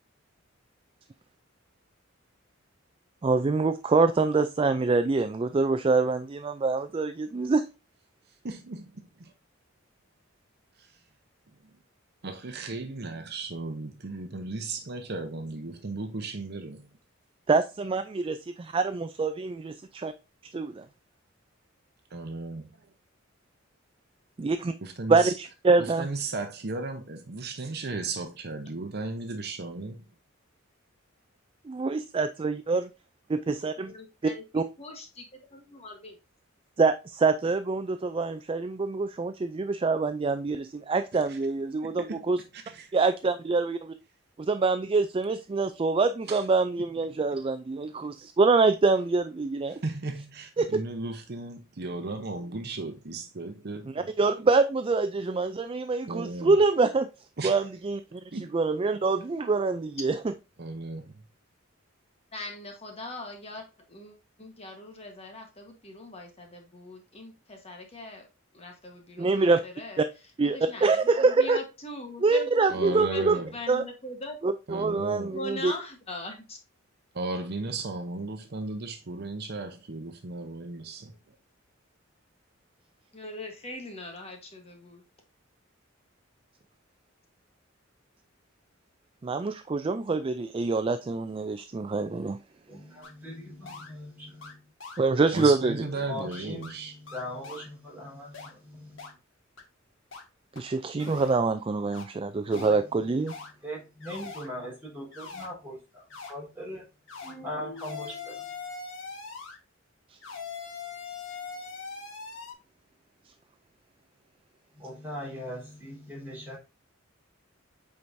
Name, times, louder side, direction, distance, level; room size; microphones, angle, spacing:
voice 1, 3.2-7.7 17.5-20.1 20.5-20.8 24.4-24.7 25.1-26.1 31.7-32.9 33.3-33.9 34.2-34.6 36.8-42.4 42.9-43.9 44.4-49.8 50.6-50.8 53.9-57.1 57.4-60.2 69.2-69.6 70.0-70.1 70.4-71.6 72.2-73.4 73.7-73.8 74.4-75.7 89.2-92.4 95.0-95.8 100.6-103.3, right 3 dB, 25° right, 0.3 m, -25 dB
voice 2, 8.4-9.3 10.8-10.9 12.2-16.9 22.1-22.8 24.8-25.3 25.8-30.0 41.3-41.4 41.8-42.2 42.5-42.9 46.3-46.4 49.7-54.1 56.1-56.6 57.4-57.6 58.3-58.5 60.6-61.1 72.7-73.5 74.7-75.3 77.1-81.1 95.3-97.0, right 3 dB, 50° right, 0.8 m, -35 dB
voice 3, 33.9-34.4 34.8-36.1 62.3-63.6 63.9-68.3 68.5-70.0 70.4-74.4 75.3-76.6 83.1-85.0, left 2 dB, 30° left, 1.3 m, -41 dB
voice 4, 92.7-94.6 95.8-99.1 102.5-106.9 107.2-108.5 114.7-116.6, equal, 10° right, 4.0 m, -40 dB
cartoon bounce synth pitch bend, 93.0-93.1 93.7-93.9 94.4-94.5 94.8-95.0 95.3-95.5 96.0-96.1 96.3-96.7 97.1-97.7 98.3-98.5 99.0-99.1 99.6-99.7 100.1-100.2 100.6-100.7 101.0-101.4 101.9-102.0 102.5-102.7 103.3-103.5 104.0-104.5 105.1-105.5 106.1-106.3 107.1-107.3 107.8-109.6 110.2-112.5, left 5 dB, 70° left, 1.9 m, -41 dB
8.5 x 4.6 x 2.6 m
head